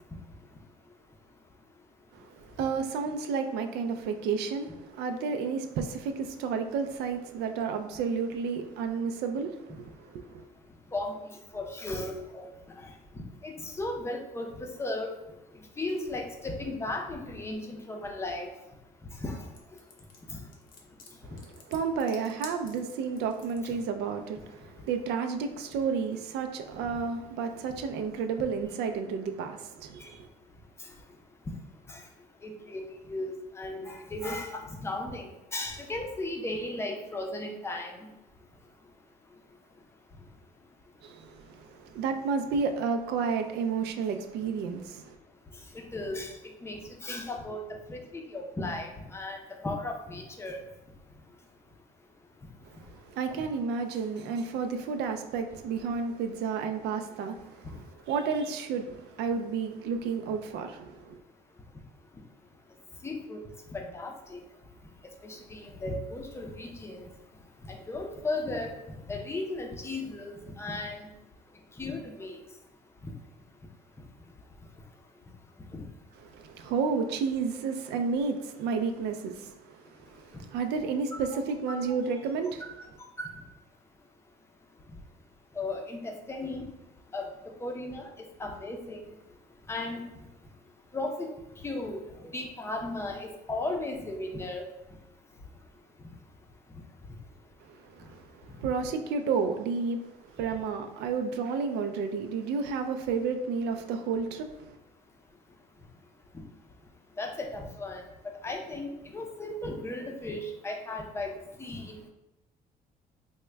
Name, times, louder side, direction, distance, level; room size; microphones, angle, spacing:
voice 1, 2.1-10.5 21.2-21.4 21.7-30.3 41.0-45.2 52.6-57.7 58.1-61.2 76.3-82.6 97.6-104.8, right 5 dB, 80° right, 0.4 m, -31 dB
voice 2, 11.5-12.5 12.8-12.9 13.4-15.2 15.8-18.5 19.2-19.5 20.3-20.4 31.9-32.0 32.4-32.8 33.1-38.1 45.7-46.3 46.6-48.0 48.3-50.6 53.3-53.5 57.6-57.7 63.0-63.4 63.7-64.4 65.2-67.0 67.6-71.1 71.8-72.4 73.0-73.1 81.1-82.0 82.6-82.8 83.2-83.4 85.6-86.6 87.1-88.1 88.4-89.0 89.7-90.0 90.9-91.3 91.6-94.6 107.2-108.0 108.4-112.1, left 2 dB, 15° left, 0.5 m, -36 dB
sound 1, 19.5-23.7, left 3 dB, 55° left, 0.7 m, -50 dB
3.6 x 2.1 x 3.2 m
cardioid pair, 110°, 17 cm